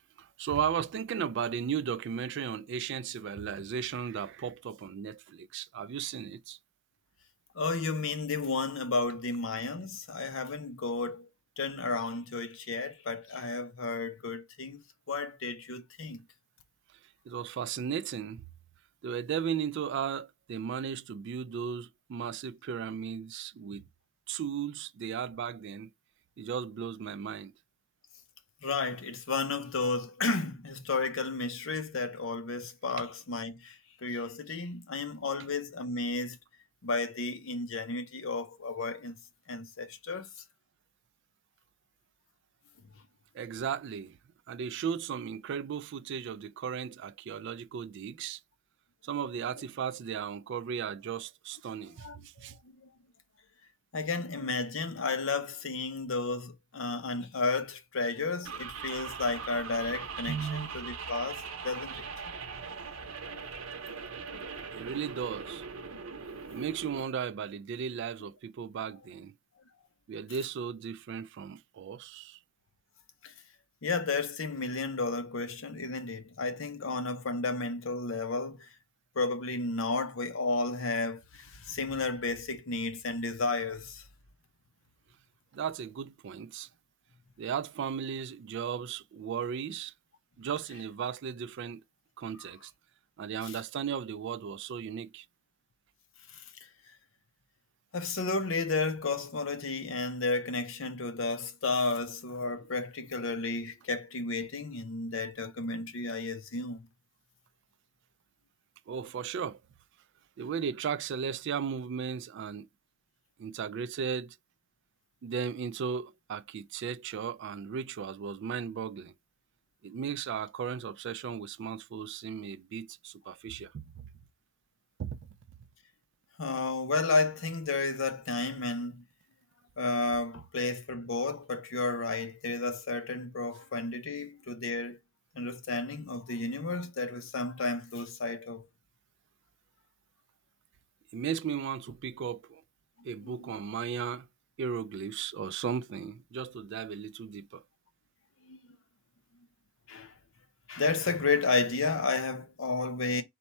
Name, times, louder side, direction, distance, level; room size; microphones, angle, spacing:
voice 1, 0.2-6.6 17.3-18.4 19.0-23.9 24.3-25.9 26.4-27.5 43.3-44.2 44.5-48.4 49.0-52.5 60.3-60.7 64.7-65.6 66.5-69.3 70.1-72.4 85.5-86.7 87.4-89.9 90.4-91.8 92.2-92.7 93.2-95.3 103.3-103.4 108.9-109.6 110.4-112.7 113.4-114.4 115.2-119.1 119.8-124.1 125.0-125.2 141.1-142.6 143.0-144.3 144.6-147.6, right 7 dB, 60° right, 0.3 m, -36 dB
voice 2, 7.5-11.3 11.6-14.8 15.1-16.2 28.6-36.4 36.8-39.1 39.5-40.3 52.0-52.2 53.9-62.1 63.3-63.4 63.9-64.6 73.2-73.3 73.8-78.7 79.2-84.0 93.5-93.6 97.9-106.9 126.4-129.0 129.8-135.0 135.3-138.7 143.2-143.3 148.5-148.6 149.9-150.1 150.7-153.2, left 3 dB, 65° left, 0.6 m, -32 dB
sound 1, 58.4-67.0, right 5 dB, 85° right, 0.8 m, -41 dB
4.2 x 2.2 x 4.1 m
head